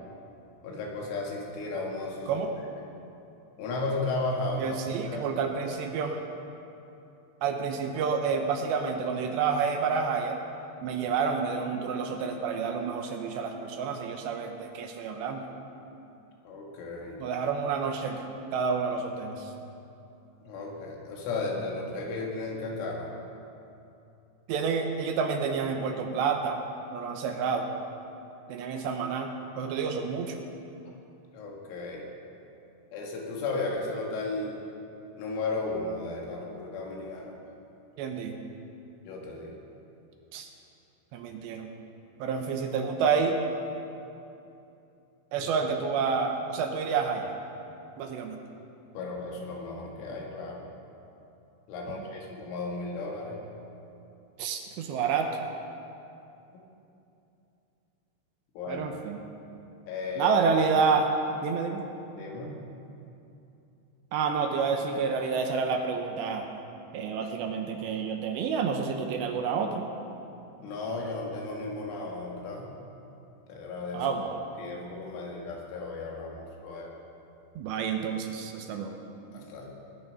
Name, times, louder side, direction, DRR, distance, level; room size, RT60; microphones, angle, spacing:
voice 1, 0.6-2.4 3.6-4.8 5.1-5.4 16.5-17.2 20.4-23.1 31.3-32.1 32.9-34.5 35.2-37.3 39.1-39.5 45.4-45.5 49.0-50.7 51.7-53.4 58.6-58.8 59.9-60.3 62.2-62.5 70.6-72.7 73.5-74.1 74.6-77.0 79.3-79.7, left 3 dB, 90° left, -1 dB, 4.4 m, -34 dB
voice 2, 4.6-6.2 7.4-10.4 10.8-15.5 17.2-18.2 18.5-19.5 24.5-26.6 26.9-27.7 28.5-29.3 29.6-30.4 38.0-38.4 40.3-40.5 41.1-41.7 42.2-43.4 45.3-47.3 48.0-48.4 51.9-52.1 54.4-55.3 58.7-59.2 60.2-61.1 61.4-61.8 64.1-66.5 66.9-69.9 73.9-74.4 77.6-79.0, right 5 dB, 80° right, 4 dB, 2.9 m, -29 dB
20.0 x 9.7 x 5.4 m, 2.8 s
omnidirectional pair, 5.4 m